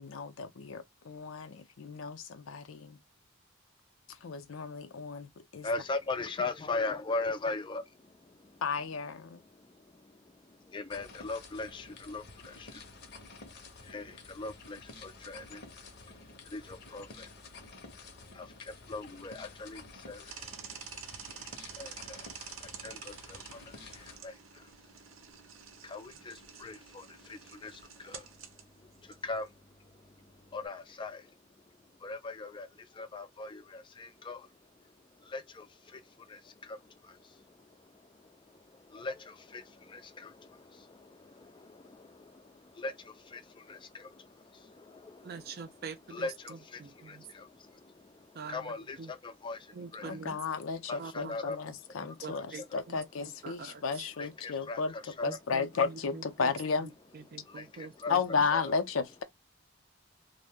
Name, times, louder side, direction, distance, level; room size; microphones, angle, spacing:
voice 1, 0.0-3.0 4.2-5.7 8.6-9.4 50.0-52.5 52.7-54.9 55.2-56.9 58.1-59.2, left 5 dB, 85° left, 0.5 m, -33 dB
voice 2, 5.6-7.8 10.7-12.7 13.9-15.6 16.5-17.1 18.4-18.5 18.9-19.8 20.1-20.3 21.8-22.2 22.8-23.4 24.2-24.3 25.8-27.7 28.0-28.3 29.2-29.5 30.5-31.2 32.0-32.7 33.0-34.5 35.3-35.7 36.3-36.4 36.7-36.8 38.9-39.6 39.9-40.3 41.4-42.0 42.8-43.4 43.7-44.1 44.9-45.4 46.1-47.5 48.5-49.6 49.9-50.1 50.9-51.6 52.4-52.5 52.7-52.8 54.2-55.4 57.5-58.2 58.5-58.8, left 3 dB, 25° left, 0.4 m, -39 dB
sound 1, 10.9-24.2, left 3 dB, 55° left, 0.7 m, -51 dB
sound 2, 20.3-30.7, right 7 dB, 85° right, 0.6 m, -49 dB
voice 3, 45.2-47.2 48.3-49.1 49.7-50.4 51.0-51.4 52.2-54.0 55.2-56.5 56.8-58.5, right 5 dB, 50° right, 0.5 m, -45 dB
2.6 x 2.0 x 3.4 m
head